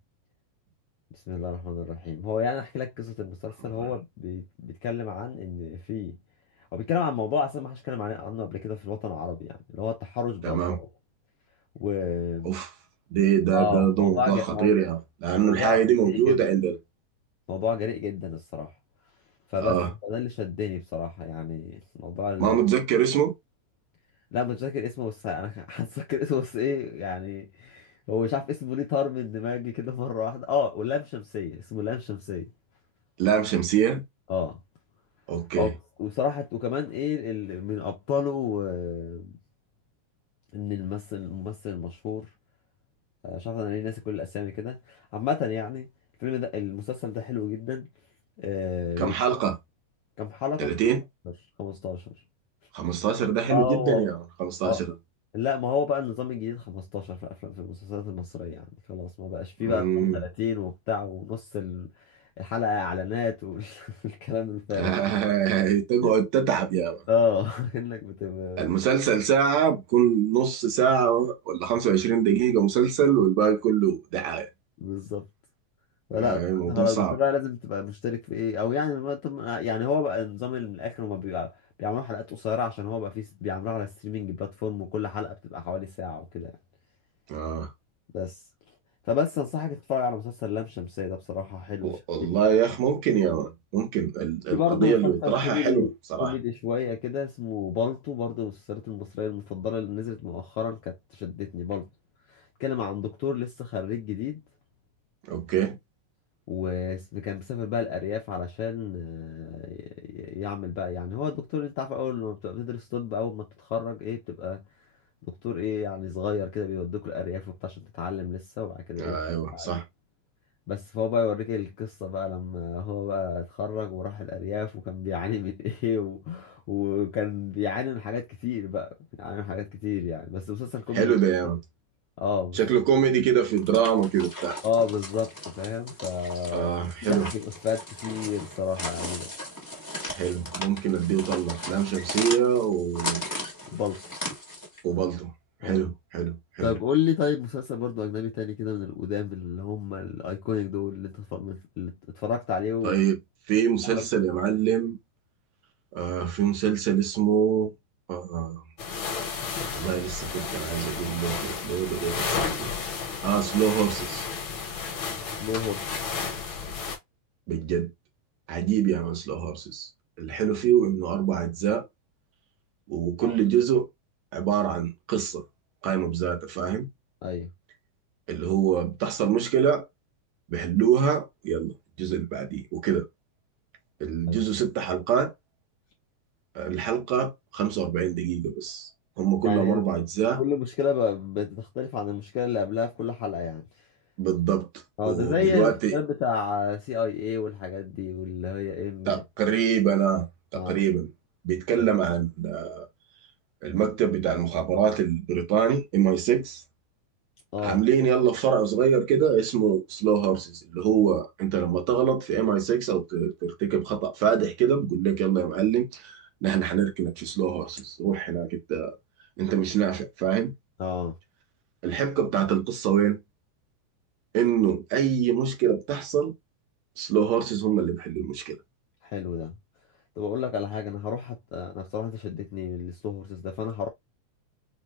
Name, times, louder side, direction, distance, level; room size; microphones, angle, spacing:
voice 1, 1.3-6.2 6.7-10.9 11.8-12.5 13.5-14.7 15.3-16.4 17.5-18.7 19.5-19.8 20.0-22.6 24.3-32.5 34.3-34.6 35.6-39.3 40.5-42.3 43.2-45.9 46.2-47.9 48.4-49.2 50.2-50.8 51.6-52.1 53.5-54.0 54.6-54.8 55.3-64.9 66.0-66.1 67.1-68.7 74.8-75.2 76.1-76.4 76.7-81.5 81.8-86.5 88.1-88.4 89.1-92.3 94.5-95.9 96.2-101.9 102.6-104.4 106.5-114.6 115.3-119.2 119.5-119.8 120.7-128.9 129.2-131.2 131.4-131.5 132.2-132.6 134.6-136.7 137.0-139.3 143.7-144.0 145.6-145.8 146.6-153.0 153.9-154.0 154.4-154.5 165.4-166.0 173.2-173.4 177.2-177.5 184.3-184.4 189.4-189.8 190.4-193.6 195.0-199.2 200.5-200.8 201.8-201.9 207.5-207.8 220.8-221.2 229.0-229.5 230.2-233.9, left 7 dB, 75° left, 1.4 m, -30 dB
voice 2, 10.4-10.8 12.4-12.7 13.1-16.8 19.6-19.9 22.4-23.3 33.2-34.0 35.3-35.7 49.0-49.6 50.6-51.0 52.7-54.9 59.6-60.2 64.8-67.0 68.6-74.5 76.1-77.2 87.3-87.7 91.8-96.3 105.3-105.8 119.0-119.8 130.9-131.6 132.5-134.6 136.5-137.3 140.1-143.2 144.8-145.3 145.6-146.8 152.8-153.2 153.5-155.0 155.9-157.7 158.1-158.6 159.7-162.7 163.2-164.3 167.5-167.9 168.5-169.9 170.2-171.9 172.9-173.9 174.3-175.4 175.8-176.9 178.3-179.9 180.5-183.1 184.0-185.3 186.6-188.9 189.2-190.4 194.2-194.7 195.1-196.0 199.1-200.3 200.5-201.1 201.5-202.9 203.6-206.6 207.6-219.0 219.4-220.5 221.8-223.2 224.3-226.3 227.0-228.6, right 9 dB, 75° right, 2.1 m, -24 dB
sound 1, 133.5-144.8, left 1 dB, 20° left, 0.5 m, -37 dB
sound 2, 158.8-167.0, left 5 dB, 60° left, 1.5 m, -32 dB
6.0 x 2.1 x 3.0 m
omnidirectional pair, 3.3 m